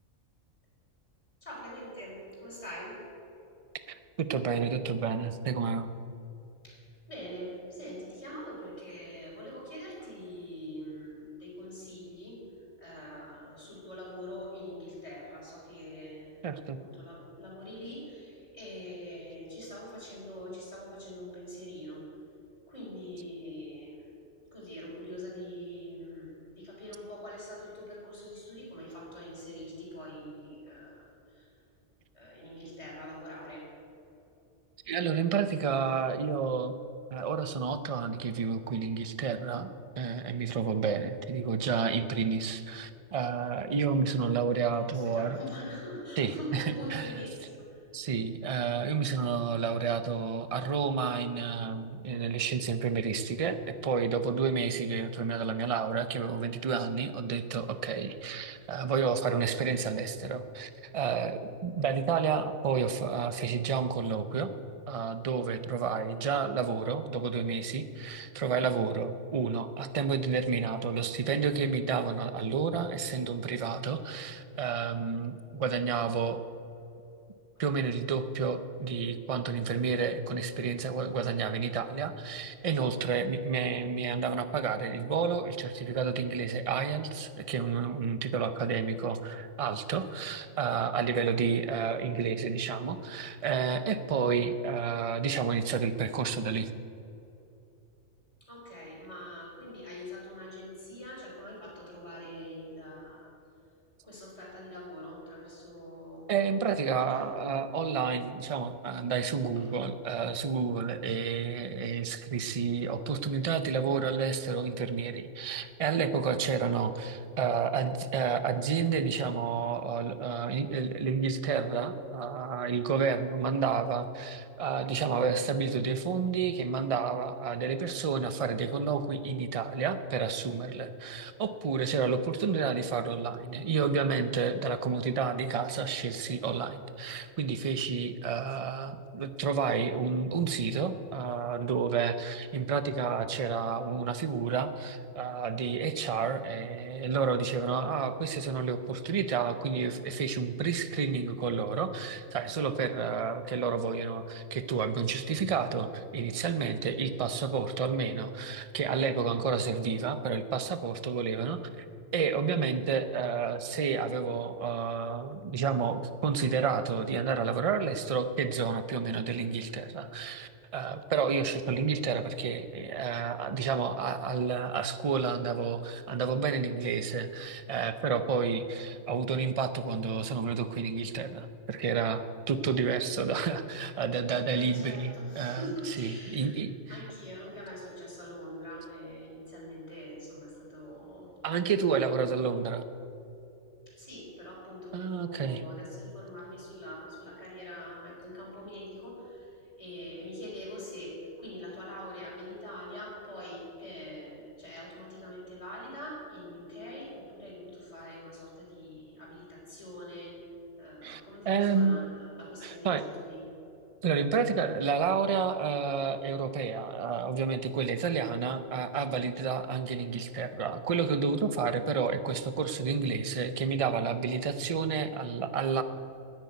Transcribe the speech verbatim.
Tutto bene, tutto bene. Te come va? Bene, senti, ti chiamavo perché volevo chiederti mh, dei consigli eh, sul tuo lavoro in Inghilterra. So che Certo. appunto lav- lavori lì e ci stavo facendo, ci stavo facendo un pensierino. Quindi così ero curiosa di, mh, di capire un po' qual è stato il tuo percorso di studi, come hai fatto a inserirti poi eh, eh, in Inghilterra a lavorare. Sì, allora, in pratica io eh, ora sono otto anni che vivo qui in Inghilterra eh, e mi trovo bene, ti dico già in primis. Eh, io mi sono laureato a... Speriamo, Sì, benissimo. sì, eh, io mi sono laureato a Roma in, eh, nelle scienze infermieristiche e poi dopo due mesi che ho terminato la mia laurea, che avevo ventidue anni, ho detto ok, eh, voglio fare un'esperienza all'estero. Eh, dall'Italia poi ho fa- eh, feci già un colloquio eh, dove trovai già lavoro, dopo due mesi, trovai lavoro, uno, a tempo indeterminato, lo stipendio che mi davano allora, essendo un privato, ehm, guadagnavo più o meno il doppio di quanto un infermiere con esperienza gua- guadagnava in Italia e inoltre mi, mi- mi andavano a pagare il volo, il certificato di inglese IELTS, che è un, un titolo accademico alto eh, a livello di eh, inglese, diciamo, eh, e poi eh, diciamo ho iniziato il percorso da lì. Ok, ma quindi hai usato un'agenzia? Cioè come hai fatto a trovare il- questa offerta di lavoro attraverso E in pratica, eh, online, diciamo, andai su Google, eh, su Google e, e scrissi opportunità di lavoro all'estero infermieri. E all'epoca c'erano eh, az- eh, aziende, diciamo, eh, in- eh, l'Inghilterra, eh, il governo mandava, eh, diciamo, aveva stabilito dei fondi che mandava a delle persone a fare dei colloqui in Italia per assumerle. Oppure c'era l'opportunità di farlo online. Io ovviamente dalla comodità di casa scelsi online. Quindi feci, eh, trovai un, un sito, eh, dove in pratica c'era una figura, eh, di H R e loro dicevano, ah, queste sono le opportunità, quindi f- feci un pre-screening con loro, sai, solo per, eh, che loro vogliono che tu abbia un certificato inizialmente, il passaporto almeno che all'epoca ancora serviva, però il passaporto volevano. E ovviamente eh, se avevo eh, diciamo, considerato di andare a lavorare all'estero, che zona più o meno dell'Inghilterra. Eh, però io ho scelto l'Inghilterra perché eh, diciamo, a, al- a scuola andavo, andavo bene in inglese, eh, però poi ho avuto un impatto quando sono venuto qui in Inghilterra, perché era tutto diverso da- da- da- dai Eh libri. certo, Eh, sì, in- in- anch'io, anche a me è successo a Londra e inizialmente insomma è stato. anche tu hai lavorato a Londra. Sì, però appunto Ah, ok. volevo adesso informarmi sulla, sulla carriera, ecco, in campo medico e, e mi chiedevo se quindi la tua laurea in Italia poi eh, cioè, è automaticamente valida in U K oppure hai dovuto fare una sorta di abilitazione, eh, come funziona Ehm, la, la questione dei vai. titoli? Allora, in pratica la laurea eh, europea, eh, ovviamente quella italiana, ha, ha validità anche in Inghilterra. Quello che ho dovuto fare però è questo corso di inglese che mi dava l'abilitazione alla,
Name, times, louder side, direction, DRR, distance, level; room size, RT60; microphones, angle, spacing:
voice 1, 1.4-3.0 6.6-6.8 7.1-12.4 12.8-16.5 16.8-22.0 22.7-24.0 24.5-31.5 32.1-33.7 44.7-47.8 77.6-77.7 98.4-103.3 104.0-106.2 107.1-107.4 109.5-109.7 159.0-159.3 184.5-186.5 186.9-191.3 193.9-210.5 210.8-213.4, equal, 25° left, -6 dB, 4.1 m, -44 dB
voice 2, 3.9-5.9 16.4-16.8 34.9-36.7 37.1-39.7 40.0-45.4 46.2-47.1 47.9-64.5 64.9-76.4 77.6-96.7 106.3-161.8 162.1-187.0 191.4-192.9 194.9-195.6 211.0-211.2 211.5-212.0 212.6-213.0 214.0-225.8, right 6 dB, 40° right, 11 dB, 0.5 m, -30 dB
9.9 x 9.1 x 9.4 m, 2.8 s
omnidirectional pair, 1.4 m